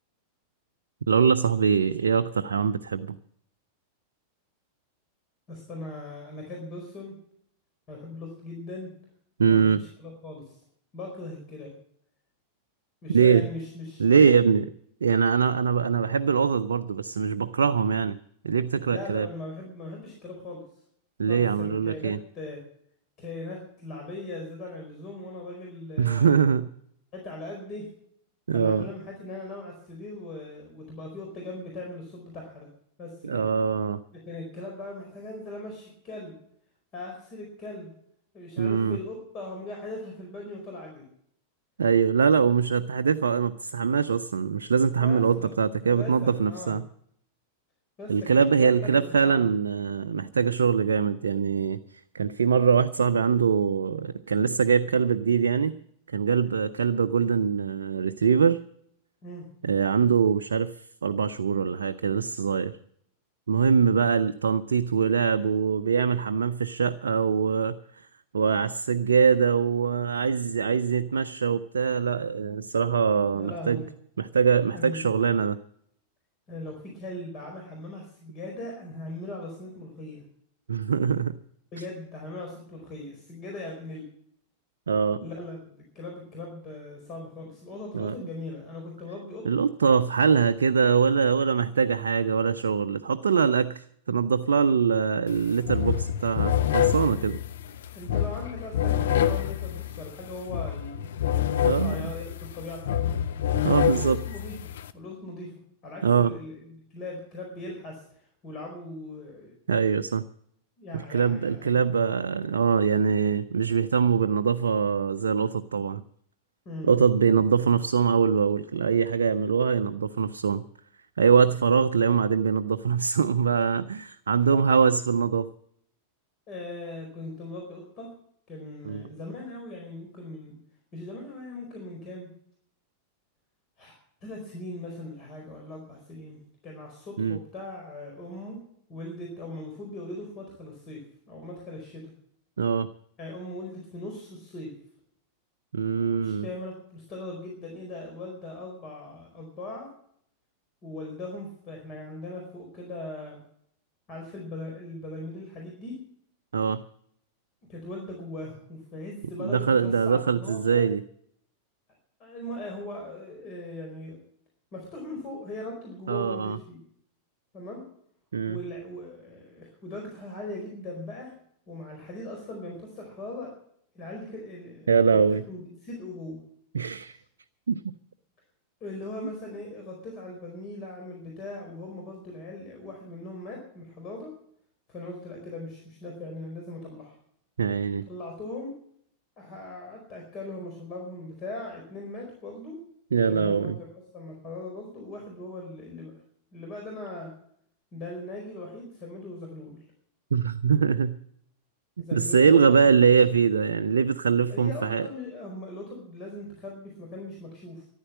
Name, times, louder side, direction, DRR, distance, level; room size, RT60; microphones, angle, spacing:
voice 1, 1.1-3.2 9.4-9.8 13.1-13.5 14.0-14.6 15.0-18.2 18.4-19.3 21.2-22.2 26.0-26.7 28.5-28.9 33.2-34.0 38.6-39.0 41.8-46.8 48.1-51.8 52.1-55.7 56.1-58.6 59.6-60.7 61.0-62.8 63.5-68.1 68.3-73.8 74.2-75.6 80.7-81.4 84.9-85.2 87.9-88.1 89.4-97.4 101.7-102.1 103.6-104.2 106.0-106.3 109.7-110.2 110.9-116.0 116.8-120.6 121.2-125.5 128.8-129.0 137.2-137.4 142.6-142.9 145.7-146.5 156.5-156.8 159.4-161.0 166.1-166.6 168.3-168.6 174.9-175.4 176.7-177.2 177.7-178.0 187.6-188.0 193.1-193.8 200.3-201.2 202.1-205.1, right 6 dB, 70° right, 9 dB, 0.5 m, -23 dB
voice 2, 5.5-7.2 7.9-8.9 9.5-10.5 10.9-11.7 13.0-14.3 18.9-20.6 21.3-22.6 23.2-26.4 27.1-27.9 28.5-32.7 33.0-33.5 34.3-36.4 36.9-37.9 38.3-41.1 45.0-45.6 45.8-46.8 48.0-49.4 59.2-59.5 73.3-73.9 74.7-75.1 76.5-80.2 81.7-84.0 85.2-89.4 97.9-101.1 101.6-103.0 103.8-104.5 104.9-105.5 105.8-109.6 110.8-111.7 116.6-116.9 124.3-124.6 126.5-128.1 128.5-130.6 130.9-132.3 133.8-138.6 138.9-142.1 143.2-144.7 146.1-149.9 150.8-153.4 154.1-156.0 157.7-160.9 162.2-164.2 164.7-166.8 167.5-167.8 168.5-171.3 171.7-173.5 173.9-176.4 177.0-177.2 178.8-184.3 184.9-187.2 188.0-188.7 189.4-192.8 193.2-196.1 196.5-197.3 197.9-199.8 202.0-202.7 204.5-207.9, left 2 dB, 35° left, 1 dB, 4.7 m, -39 dB
sound 1, 95.3-95.4 95.7-104.9, left 10 dB, 60° left, 0.8 m, -27 dB
14.0 x 11.0 x 7.5 m, 0.68 s
figure-of-eight pair, 90°, 0 cm